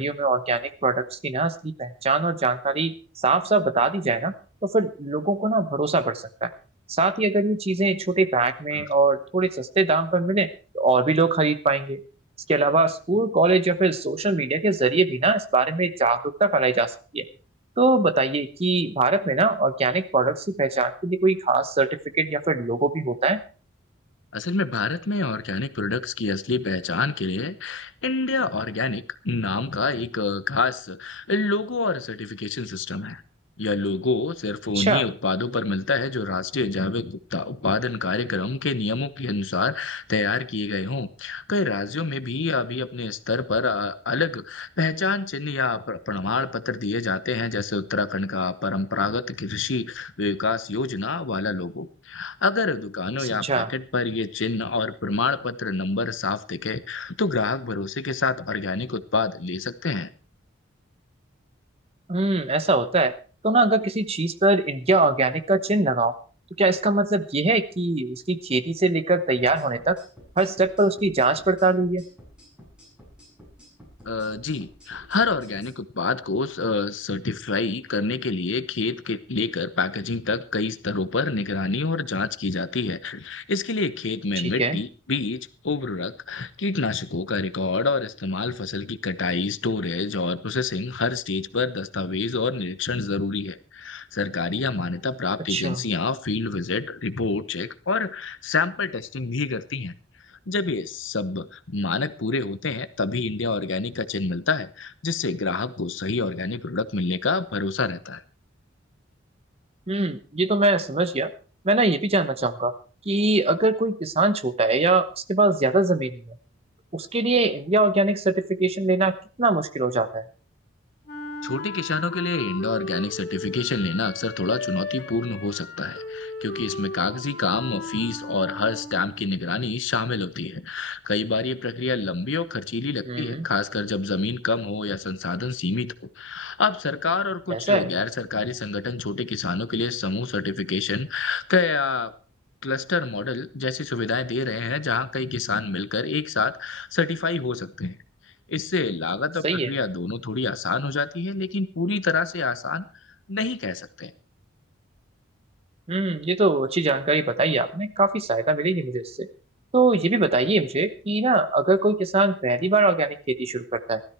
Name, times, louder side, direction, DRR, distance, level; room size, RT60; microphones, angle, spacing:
voice 1, 0.0-4.3 4.6-6.5 6.9-10.5 10.7-12.0 12.5-17.2 17.8-23.4 34.7-35.0 53.2-53.7 62.1-63.1 63.4-66.1 66.6-70.0 70.4-72.0 84.4-84.8 95.5-95.8 109.9-111.3 111.6-112.7 113.1-116.2 116.9-120.2 133.1-133.4 137.5-137.9 149.4-149.7 155.9-159.3 159.7-164.0, right 2 dB, 30° right, 12 dB, 0.9 m, -22 dB
voice 2, 24.3-33.2 33.6-60.1 74.0-99.9 100.5-108.2 121.4-142.1 142.6-148.0 148.5-152.9 153.3-154.1, left 4 dB, 80° left, 13 dB, 1.0 m, -27 dB
sound 1, 69.4-75.7, equal, 5° right, 7.9 m, -50 dB
Wind instrument woodwind instrument, 121.1-129.2, left 3 dB, 50° left, 2.8 m, -35 dB
16.0 x 13.0 x 4.5 m, 0.37 s
head